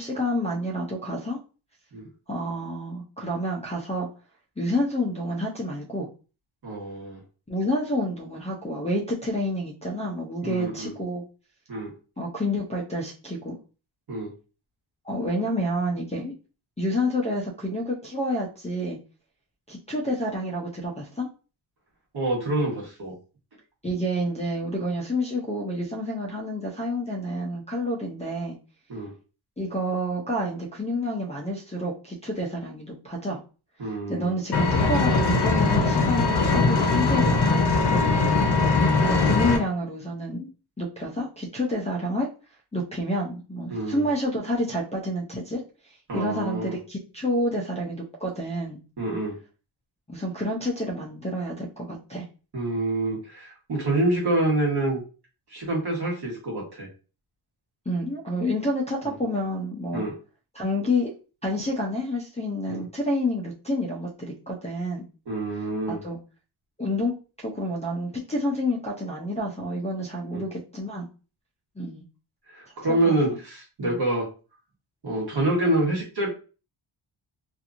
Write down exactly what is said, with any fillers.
시간만이라도 가서 음. 어 그러면 가서 유산소 운동은 하지 말고 어. 무산소 운동을 하고 와. 웨이트 트레이닝 있잖아. 뭐 무게 음, 치고 음. 어 근육 발달시키고. 음. 어 왜냐면 이게 유산소를 해서 근육을 키워야지. 기초 대사량이라고 들어봤어? 어, 들어는 봤어. 이게 이제 우리가 그냥 숨 쉬고 뭐 일상생활 하는데 사용되는 칼로리인데 음. 이거가 이제 근육량이 많을수록 기초 대사량이 높아져. 근데 음. 너는 지금 특별하게 운동을 시간을 하기 힘들니까 근육량을 우선은 높여서 기초 대사량을 높이면 뭐 숨 음. 마셔도 살이 잘 빠지는 체질 이런 어. 사람들이 기초 대사량이 높거든. 음. 우선 그런 체질을 만들어야 될 것 같아. 음, 뭐 점심시간에는 시간 빼서 할 수 있을 것 같아. 음, 어, 인터넷 찾아보면 뭐 음. 단기 단시간에 할 수 있는 음. 트레이닝 루틴 이런 것들이 있거든. 음. 나도 운동 쪽으로 뭐 난 피티 선생님까지는 아니라서 이거는 잘 모르겠지만 음, 그러면은 찾아봐서 음. 내가 어, 저녁에는 회식 자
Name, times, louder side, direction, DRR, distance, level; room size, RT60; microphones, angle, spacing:
voice 1, 0.0-1.4 2.3-4.1 4.6-6.1 7.5-11.2 12.2-13.5 15.0-16.3 16.8-19.0 19.7-21.3 23.8-28.6 29.6-33.4 34.1-37.6 38.7-40.5 40.8-42.3 42.7-48.8 50.1-52.3 57.9-60.1 60.5-61.1 61.4-65.0 65.9-66.2 66.8-67.2 67.4-71.1 71.8-72.0 72.9-73.2 73.8-74.0, left 1 dB, 15° left, -5 dB, 0.4 m, -29 dB
voice 2, 6.6-7.2 10.4-10.9 11.7-11.9 14.1-14.3 22.1-23.2 28.9-29.1 33.8-34.3 38.0-38.3 43.7-44.1 46.1-46.8 49.0-49.3 52.5-55.0 55.5-56.9 59.0-59.1 59.9-60.1 62.7-62.8 65.3-66.0 70.3-70.4 72.5-74.3 75.0-76.3, right 1 dB, 50° right, -2 dB, 1.2 m, -27 dB
Engine, 34.5-39.6, left 3 dB, 55° left, 0.7 m, -21 dB
2.9 x 2.5 x 2.4 m, 0.35 s
wide cardioid pair, 160°, 49 cm